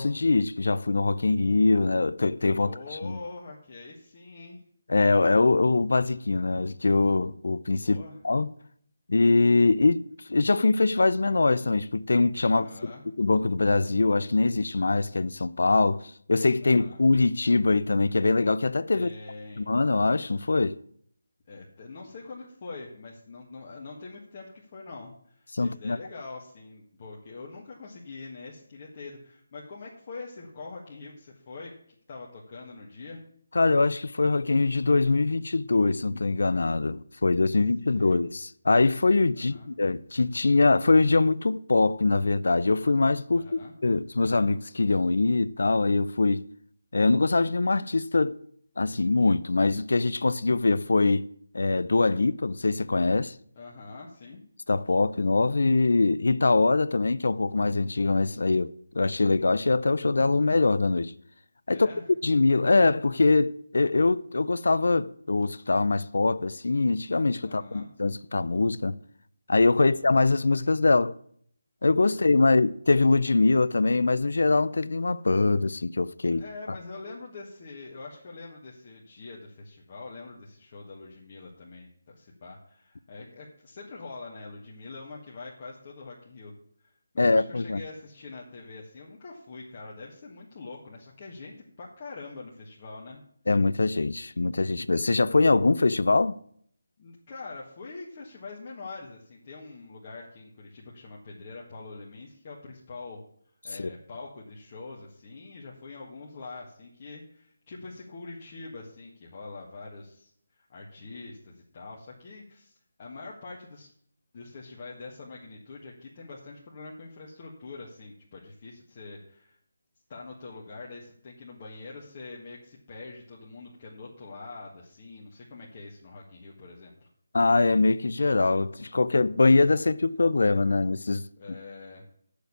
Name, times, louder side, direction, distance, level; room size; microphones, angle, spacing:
voice 1, 0.0-2.7 3.0-3.2 4.9-8.0 8.2-8.5 9.1-12.9 13.2-16.0 16.3-19.1 19.6-20.8 25.5-26.0 33.5-46.4 46.9-48.4 48.8-51.3 51.5-53.3 54.7-61.1 61.7-61.9 62.2-69.0 69.5-71.2 71.8-76.4 87.2-87.8 93.5-96.3 103.8-103.9 127.3-131.2, left 3 dB, 70° left, 0.5 m, -23 dB
voice 2, 2.6-4.6 7.8-8.1 12.5-13.0 16.6-17.0 18.9-19.7 21.5-31.7 32.1-33.2 38.0-38.3 39.3-39.7 43.3-43.7 53.5-54.4 61.7-62.1 67.4-67.9 69.8-70.1 72.1-72.2 72.5-72.6 76.3-86.5 86.8-93.2 97.0-103.2 103.6-112.7 113.0-113.9 114.3-119.6 120.1-127.1 131.4-132.0, left 3 dB, 35° left, 1.7 m, -44 dB
8.0 x 6.8 x 8.2 m
figure-of-eight pair, 165°, 0 cm